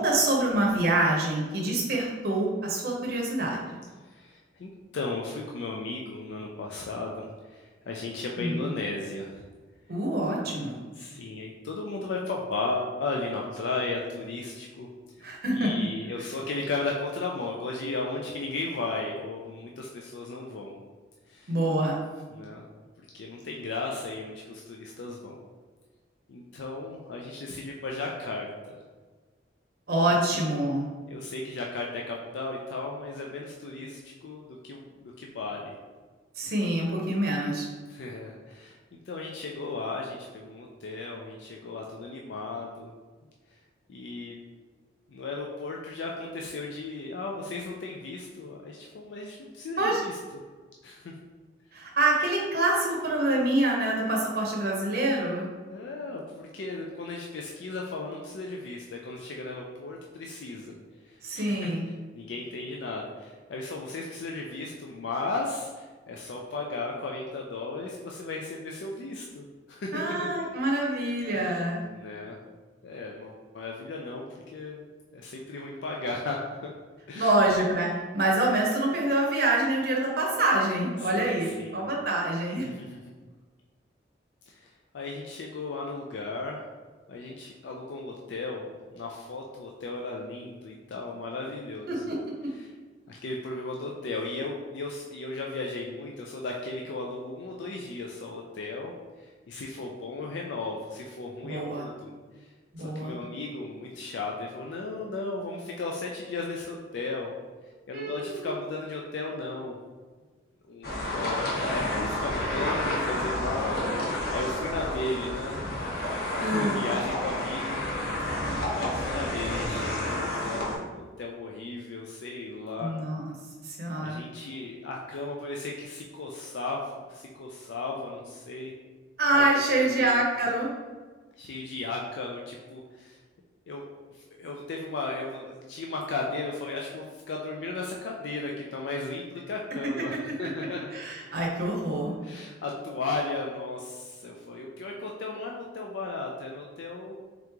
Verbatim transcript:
Conta sobre uma viagem que despertou a sua curiosidade. Então, eu fui com meu amigo no ano passado, a gente ia pra Hum. Indonésia. Uh, ótimo. Sim, aí todo mundo vai pra Bali, na praia, turístico, e eu sou aquele cara da contramão, eu gosto de ir aonde que ninguém vai, ou muitas pessoas não vão, Boa. né, porque não tem graça ir onde que os turistas vão. Então, a gente decidiu ir pra Jacarta. Ótimo. Eu sei que Jacarta é a capital e tal, mas é menos turístico do que o do que Bali. Sim, um pouquinho menos. Então a gente chegou lá, a gente pegou um hotel, a gente chegou lá todo animado, e no aeroporto já aconteceu de: "Ah, vocês não têm visto?" A gente falou: "Mas a gente não precisa de Mas visto". ah, aquele clássico probleminha, né, do passaporte brasileiro? É, porque quando a gente pesquisa fala: "Não precisa de visto", aí quando chega no aeroporto precisa. Sim. Ninguém entende nada. Aí eles falam: "Vocês precisam de visto, mas é só pagar quarenta dólares que você vai receber seu visto". Ai, que maravilha. Né. É, ma maravilha não, porque é sempre ruim pagar. Lógico, né, mas ao menos tu não perdeu a viagem nem o dinheiro da passagem. Olha Sim, aí, sim. ó a vantagem. Aí a gente chegou lá no lugar, a gente alugou um hotel, na foto o hotel era lindo e tal, maravilhoso. Aquele problema do hotel, e eu e eu s e eu já viajei muito, eu sou daquele que eu alugo um ou dois dias só o hotel, e se for bom eu renovo, se for ruim eu Boa, mudo. Só que meu boa. amigo, muito chato, ele falou: "Não, não, vamos ficar os sete dias nesse hotel, eu não gosto de ficar mudando de hotel não". Então, ah, vamos ficar mudando, não fazer mal. Aí eu fui na dele, né, foi Hum. viagem com amigo, aí eu fui na dele, a gente chegou no hotel, hotel horrível, sei lá. Nossa A senhora. gente a cama parecia que se coçava se coçava, não sei. Ai, Aí cheio de ácaro. cheio de ácaro, tipo, eu eu teve uma eu tinha uma cadeira, eu falei: "Acho que eu vou ficar dormindo nessa cadeira aqui, tá mais limpo do que a cama". Ai, que horror. A toalha, nossa, foi o pior é que o hotel não era um hotel barato, era um hotel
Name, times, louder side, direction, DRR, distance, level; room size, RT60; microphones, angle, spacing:
voice 1, 0.0-3.8 8.4-8.7 9.9-10.8 15.2-15.7 21.5-22.0 29.9-30.9 36.4-37.7 49.8-50.0 51.7-55.5 61.2-61.9 69.9-71.8 77.1-82.7 91.9-92.5 101.4-101.9 102.7-103.2 107.9-108.5 116.4-116.8 122.8-123.3 123.6-124.2 129.2-130.7 140.9-142.1, right 1 dB, 60° right, -1 dB, 0.6 m, -26 dB
voice 2, 4.0-9.5 11.0-14.9 15.2-20.8 21.3-21.5 22.3-22.7 23.0-25.4 26.3-28.8 31.1-35.7 37.9-38.8 39.1-42.9 43.9-44.4 45.1-50.2 50.8-51.1 55.7-60.7 61.0-70.3 71.3-72.4 72.8-74.9 75.1-76.4 77.1-77.4 81.0-81.8 82.6-83.2 84.5-84.7 84.9-86.6 87.1-92.0 92.5-92.7 93.1-102.1 102.4-102.5 102.8-107.3 107.9-109.8 110.7-115.6 116.4-117.8 118.4-122.9 124.0-128.7 129.3-129.5 129.9-130.2 131.4-133.2 133.7-133.9 134.1-140.9 142.2-147.2, left 3 dB, 90° left, 0 dB, 0.4 m, -35 dB
sound 1, 110.8-120.8, left 1 dB, 60° left, 0.9 m, -30 dB
3.7 x 3.0 x 3.4 m, 1.4 s
head